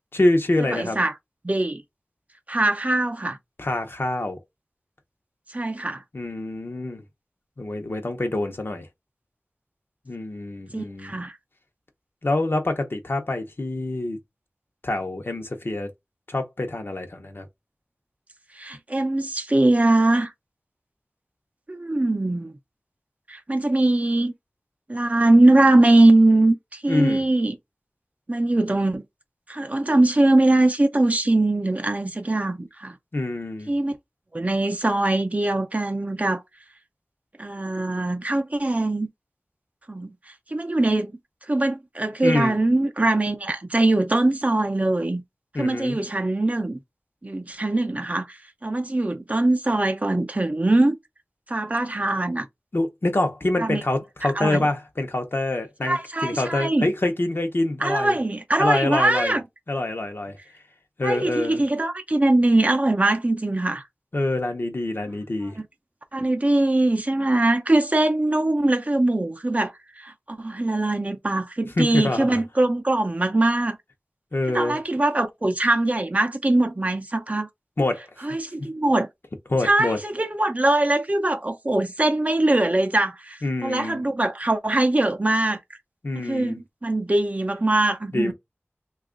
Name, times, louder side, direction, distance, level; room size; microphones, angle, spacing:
voice 1, 0.1-1.0 3.6-4.4 6.1-7.0 7.6-8.9 10.1-11.2 12.2-14.2 14.8-15.9 16.3-17.5 26.9-27.2 33.1-33.7 42.2-42.6 45.5-46.0 52.7-58.2 58.6-59.4 59.7-60.4 61.0-61.6 64.1-65.6 71.8-72.4 74.3-74.8 77.8-78.1 78.6-78.7 79.5-80.0 83.4-84.0 86.0-86.6 88.1-88.3, left 2 dB, 60° left, 0.7 m, -26 dB
voice 2, 0.7-1.1 1.4-1.8 2.5-3.4 5.5-6.0 10.7-11.3 18.5-20.3 21.7-22.6 23.3-24.3 24.9-27.6 28.3-29.0 29.5-33.0 33.7-34.0 34.3-36.4 37.4-39.1 39.9-41.1 41.5-45.2 45.6-46.8 47.2-51.0 51.5-52.5 53.6-53.8 54.2-54.7 55.8-56.9 57.8-59.4 61.0-63.8 65.6-65.7 66.1-73.8 74.5-77.5 78.2-79.1 79.6-85.6 86.2-88.3, right 2 dB, 35° right, 0.5 m, -22 dB
2.9 x 2.4 x 3.7 m
wide cardioid pair, 60°, 4 cm